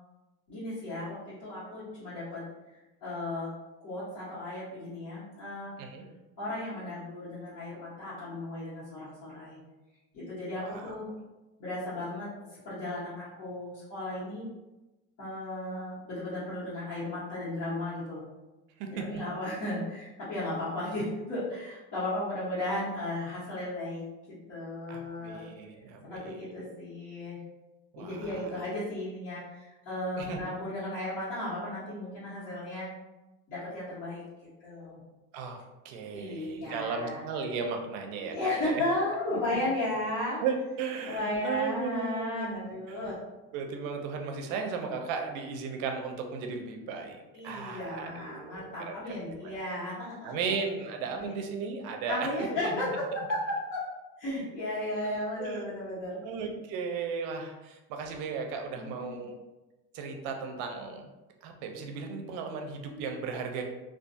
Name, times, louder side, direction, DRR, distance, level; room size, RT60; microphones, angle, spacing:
voice 1, 0.5-2.4 3.0-3.5 3.8-5.7 6.4-9.6 10.1-11.1 11.6-12.3 12.6-14.4 15.2-18.2 18.9-24.0 24.5-25.5 26.0-27.4 28.0-32.9 33.5-34.2 34.6-35.0 36.1-37.2 38.3-40.4 41.0-43.2 47.3-50.3 51.1-51.4 52.1-53.8 54.2-56.2 58.7-59.2, left 1 dB, 55° left, -12 dB, 1.1 m, -35 dB
voice 2, 10.6-11.0 18.8-19.2 24.9-26.4 27.9-28.5 30.2-30.4 35.3-38.8 39.3-39.4 40.4-43.0 43.5-47.2 47.4-49.5 50.2-52.3 52.6-52.8 55.4-55.7 56.2-59.4 59.9-61.1 61.4-63.6, right 5 dB, 65° right, 3 dB, 0.5 m, -36 dB
2.3 x 2.3 x 2.6 m, 1.1 s
cardioid pair, 165°, 36 cm